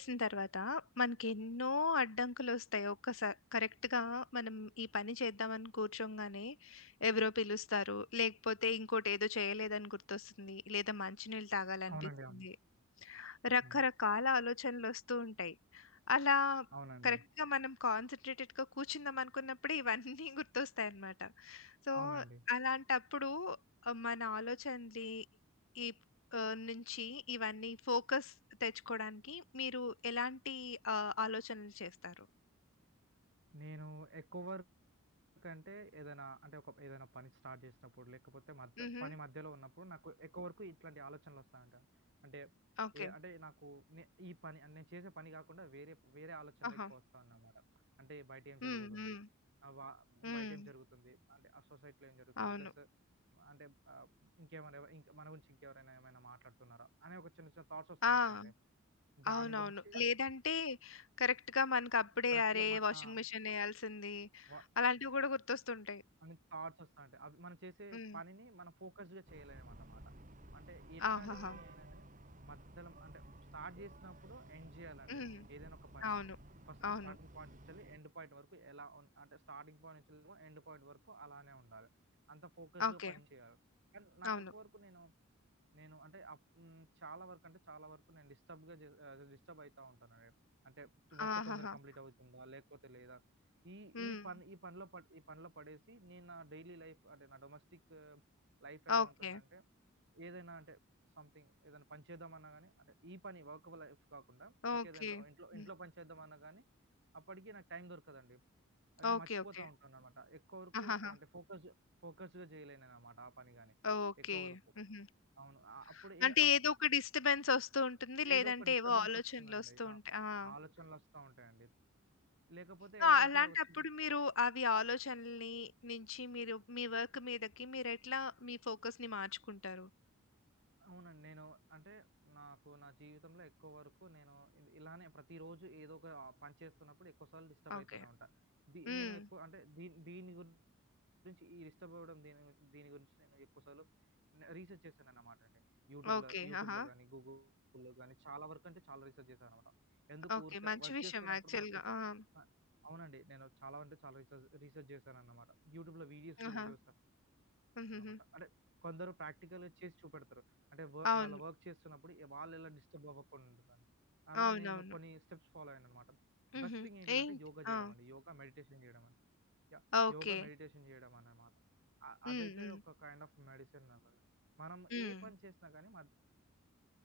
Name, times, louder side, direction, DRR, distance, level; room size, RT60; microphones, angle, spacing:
voice 1, 0.0-12.0 12.4-12.5 13.0-16.7 17.0-23.6 23.8-25.3 25.8-25.9 26.3-28.3 28.6-32.3 38.8-39.1 42.8-43.1 46.6-46.9 48.6-49.3 50.2-50.7 52.4-52.7 58.0-58.5 59.3-64.5 64.8-66.0 67.9-68.2 71.0-71.6 75.1-75.5 76.0-76.4 76.8-77.2 82.8-83.2 84.2-84.5 91.2-91.8 93.9-94.2 98.9-99.4 104.6-105.2 105.5-105.7 109.0-109.7 110.7-111.2 113.8-115.1 116.2-120.5 123.0-129.9 137.7-138.0 138.9-139.3 146.0-146.9 150.3-152.2 156.4-156.7 157.8-158.2 161.0-161.4 164.3-164.9 166.5-167.4 167.7-167.9 169.9-170.5 172.3-172.8 174.9-175.3, left 5 dB, 65° left, 1.8 m, -36 dB
voice 2, 11.8-12.5 13.6-13.8 16.7-17.2 21.9-22.4 33.5-34.7 35.4-41.9 42.2-42.5 42.9-47.6 48.0-49.2 49.6-52.9 53.3-58.5 59.2-60.1 62.3-63.1 64.5-64.7 66.2-70.0 70.5-72.1 72.4-76.2 76.7-81.9 82.3-83.6 83.9-85.1 85.7-90.3 90.6-93.2 93.6-98.2 98.6-99.7 100.1-100.8 101.2-106.6 107.1-108.4 109.0-111.7 112.0-113.7 114.3-114.6 115.4-116.5 118.2-120.0 120.4-121.7 122.5-123.6 130.8-138.3 138.7-140.6 141.2-143.9 144.3-145.5 145.9-149.6 150.1-151.7 152.3-152.5 152.8-156.8 157.9-158.5 158.8-160.4 160.7-163.8 164.3-166.2 166.5-169.1 169.7-169.8 170.1-171.5 172.0-174.2 174.6-176.1, right 2 dB, 55° right, 6.3 m, -52 dB
sound 1, 69.3-78.0, right 1 dB, 35° right, 7.9 m, -56 dB
open air
head